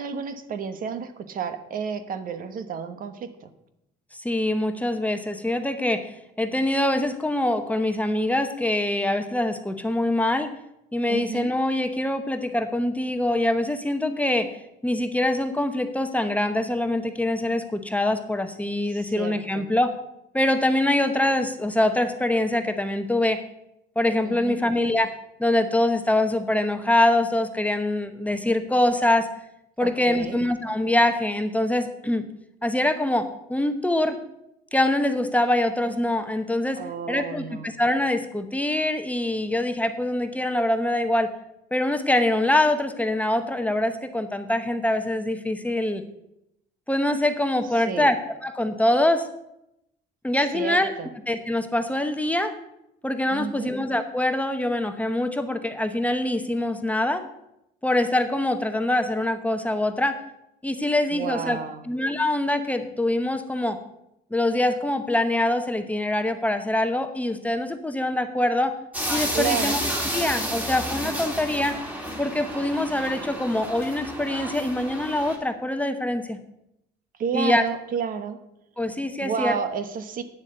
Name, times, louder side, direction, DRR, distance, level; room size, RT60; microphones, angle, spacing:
voice 1, 0.0-3.5 11.1-11.5 18.9-19.7 24.2-24.6 29.8-30.4 36.8-37.8 47.9-48.1 50.5-51.1 53.3-53.7 61.1-61.9 69.3-69.8 77.2-78.4 79.2-80.2, right 6 dB, 55° right, 10 dB, 1.2 m, -31 dB
voice 2, 4.2-6.0 6.4-10.5 10.9-14.5 14.8-19.9 20.3-23.4 24.0-25.1 25.4-29.3 29.8-32.2 32.6-34.2 34.7-36.8 37.1-41.3 41.7-46.0 46.9-49.3 50.2-50.9 51.3-52.5 53.0-57.2 57.8-60.2 60.6-61.6 61.8-63.8 64.3-68.7 69.1-69.8 70.1-71.8 72.2-76.4 77.3-77.6 78.8-79.6, left 1 dB, 10° left, 7 dB, 0.9 m, -24 dB
sound 1, 68.9-75.4, equal, 10° right, 2.7 m, -31 dB
9.2 x 7.1 x 7.8 m, 0.84 s
cardioid pair, 110°, 17 cm